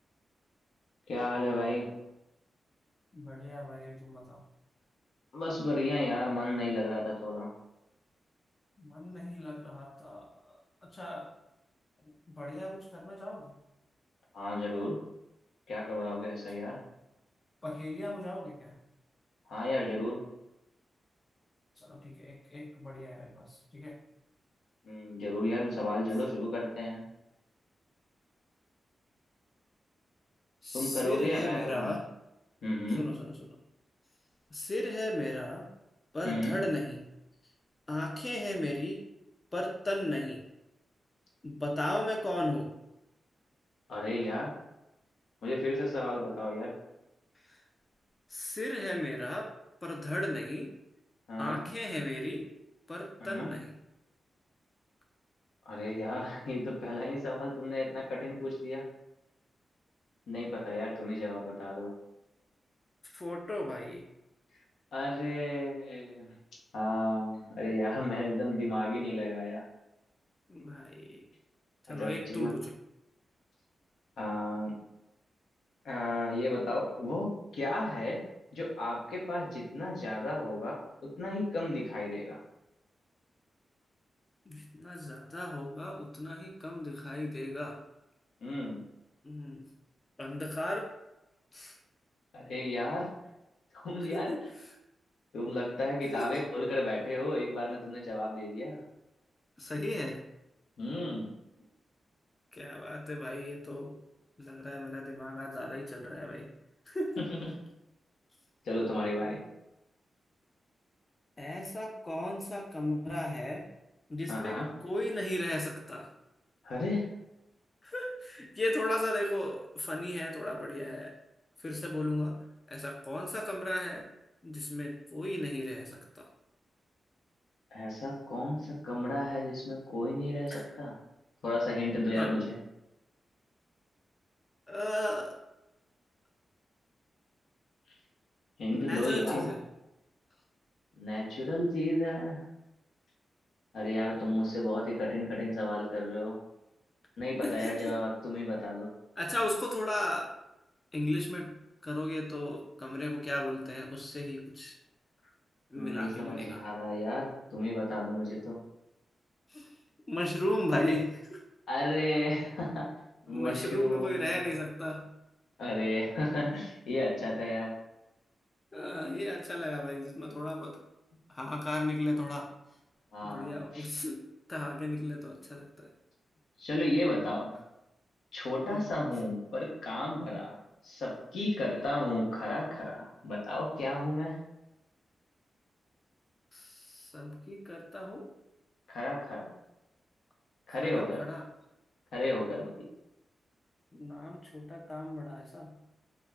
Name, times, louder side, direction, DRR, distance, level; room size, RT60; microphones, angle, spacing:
voice 1, 1.1-2.0 5.3-7.5 14.3-15.0 15.7-16.8 19.5-20.3 24.8-27.0 30.7-32.0 32.6-33.0 36.2-36.6 43.9-44.5 45.4-46.8 51.3-51.6 53.2-53.5 55.7-58.9 60.3-61.9 64.9-66.3 66.7-69.6 71.9-72.5 74.2-74.8 75.8-78.2 78.5-82.4 88.4-88.8 92.3-93.1 93.7-94.4 95.3-98.8 100.8-101.3 107.2-107.5 108.6-109.5 114.3-114.7 116.6-117.1 127.7-131.0 131.4-132.6 138.6-139.5 141.0-142.4 143.7-146.4 147.2-148.9 155.7-158.6 161.7-162.9 163.3-164.4 165.6-167.7 173.1-173.9 176.6-177.5 178.3-180.6 180.8-184.4 188.9-189.5 190.7-191.3 192.1-192.7, left 1 dB, 85° left, -4 dB, 0.7 m, -33 dB
voice 2, 3.1-4.4 8.8-11.3 12.3-13.5 17.6-18.7 21.8-24.0 30.6-32.0 33.0-33.6 34.5-35.7 36.1-37.1 37.9-39.0 39.5-40.4 41.4-42.7 47.5-47.6 48.3-49.5 49.8-50.7 51.4-52.5 52.9-53.7 63.1-64.1 70.5-71.2 71.9-72.7 84.5-87.8 89.2-89.6 90.2-90.9 91.5-91.8 94.1-94.4 96.1-96.5 99.6-100.2 102.5-104.0 104.4-106.5 106.9-107.3 111.4-113.7 114.1-116.1 117.8-121.1 121.6-124.1 124.4-126.3 130.5-130.7 132.1-132.3 134.7-135.4 138.7-139.6 147.4-148.0 149.2-150.3 150.9-151.5 151.8-154.8 155.7-156.6 159.5-159.7 160.1-161.4 163.3-165.1 168.7-170.8 171.3-172.5 173.2-174.2 174.5-175.9 178.7-178.9 186.5-188.3 190.8-191.4 193.9-195.8, left 1 dB, 25° left, 0 dB, 0.3 m, -36 dB
2.3 x 2.0 x 3.2 m, 0.90 s
wide cardioid pair, 150°, 0 cm